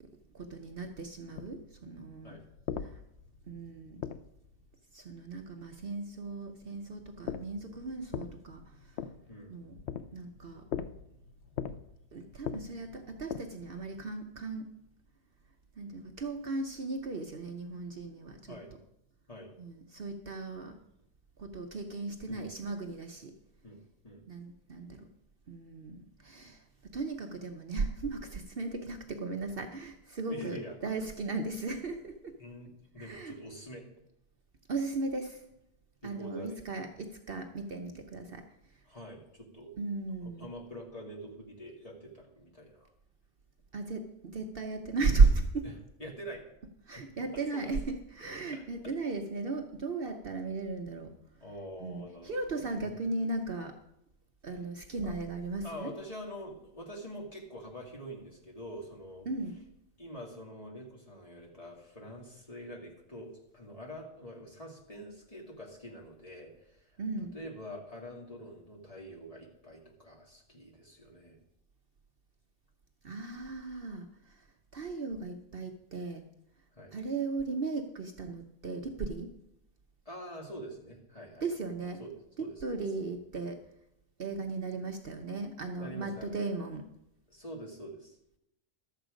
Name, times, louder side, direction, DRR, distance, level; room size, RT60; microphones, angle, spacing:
voice 1, 0.0-2.4 2.8-3.0 3.5-4.0 4.9-9.0 9.5-9.8 10.1-10.7 12.1-14.7 15.8-18.6 19.6-20.8 21.4-23.3 24.3-25.1 25.5-32.4 33.0-33.4 34.7-35.4 36.0-38.5 38.7-38.8 39.8-40.5 43.7-45.7 46.9-51.2 51.8-53.8 54.4-55.9 59.3-59.6 67.0-67.3 73.0-74.5 74.7-76.3 76.9-79.3 81.4-82.0 82.4-83.6 84.2-86.9, right 3 dB, 55° right, 5 dB, 1.0 m, -35 dB
sound 1, 1.3-4.7 7.2-13.9, left 8 dB, 65° left, 0.9 m, -42 dB
voice 2, 9.3-9.6 18.5-18.7 19.3-19.5 22.3-22.5 23.6-24.2 30.3-30.7 32.4-33.8 36.0-36.8 38.9-39.7 40.2-42.9 45.6-45.7 46.0-46.4 47.3-47.7 48.5-48.6 51.4-53.0 55.0-55.1 55.6-59.3 60.0-66.9 67.3-71.4 76.7-77.0 80.1-81.4 82.0-82.1 82.4-82.8 85.8-86.3 87.3-88.2, equal, 30° left, -2 dB, 2.5 m, -45 dB
12.0 x 8.1 x 5.1 m, 0.79 s
omnidirectional pair, 1.3 m